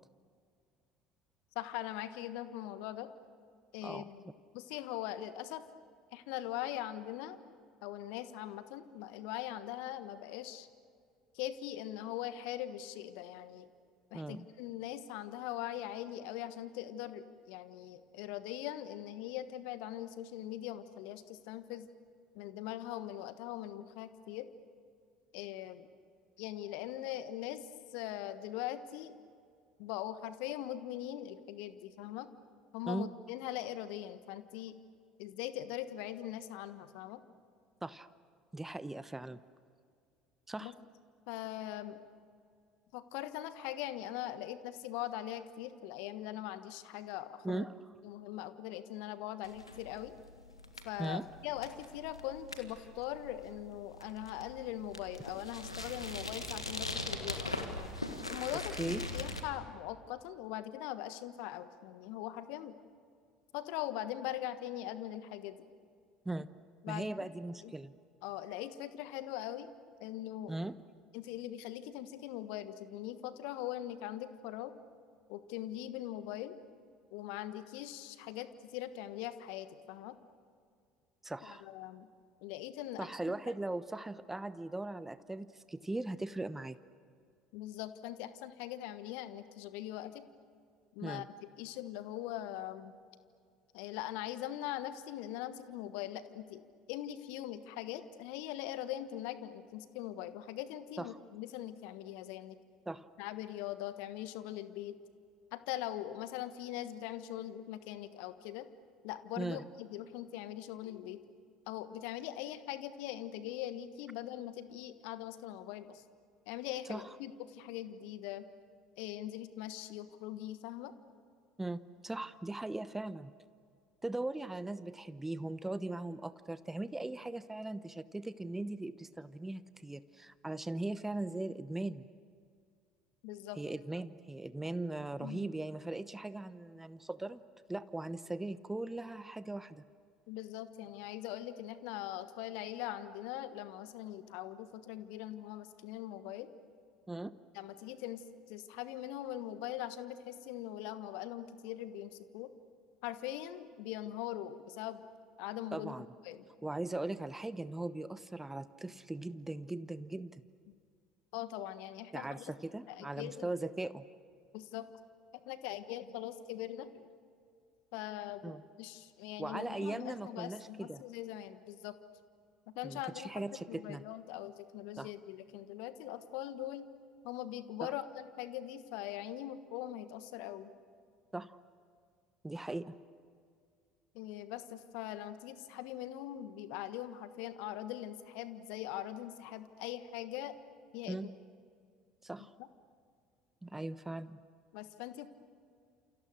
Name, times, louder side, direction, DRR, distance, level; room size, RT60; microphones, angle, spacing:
voice 1, 1.5-3.1 3.7-5.6 6.1-7.4 7.8-10.7 11.3-13.7 14.1-21.9 22.3-24.5 25.3-25.9 26.4-29.2 29.8-32.3 32.7-34.8 35.2-37.2 40.6-40.7 41.3-42.0 42.9-47.6 48.0-50.1 50.8-57.5 58.3-62.8 63.5-65.7 66.8-67.1 67.6-67.7 68.2-69.7 70.0-70.5 71.1-74.7 75.3-76.6 77.1-80.2 81.4-82.1 82.4-83.3 87.5-90.2 90.9-91.2 91.6-93.0 93.7-96.6 96.9-102.6 103.2-105.0 105.5-108.7 109.0-111.2 111.7-116.0 116.5-118.5 119.0-120.9 133.2-133.6 135.2-135.5 140.3-146.5 147.5-152.5 153.0-155.0 155.4-155.9 156.2-156.4 161.3-162.5 162.9-163.5 164.5-164.9 165.3-167.1 167.9-171.9 172.7-173.3 173.7-176.9 177.2-180.7 184.1-190.5 190.9-191.3 192.6-192.7 194.7-195.3, left 13 dB, 60° left, 12 dB, 1.3 m, -41 dB
voice 2, 14.1-14.5 32.8-33.1 37.8-38.1 38.5-39.4 40.5-40.7 47.4-47.8 51.0-51.3 58.8-59.1 66.2-66.5 66.9-67.9 70.5-70.7 81.2-81.7 83.0-86.8 91.0-91.3 101.0-101.2 102.9-103.1 109.4-109.6 116.9-117.0 121.6-123.3 124.0-132.1 133.6-137.4 137.7-139.8 147.1-147.4 155.7-156.1 156.6-160.4 162.1-164.1 168.4-168.6 169.4-171.0 172.8-174.0 175.0-175.1 177.8-177.9 181.3-181.6 182.4-183.0 191.1-191.3 192.2-192.5 193.6-194.4, right 2 dB, 10° right, 14 dB, 1.0 m, -39 dB
sound 1, 49.4-59.4, left 2 dB, 90° left, 1.7 m, -41 dB
29.5 x 28.5 x 6.6 m, 2.2 s
figure-of-eight pair, 60°, 3 cm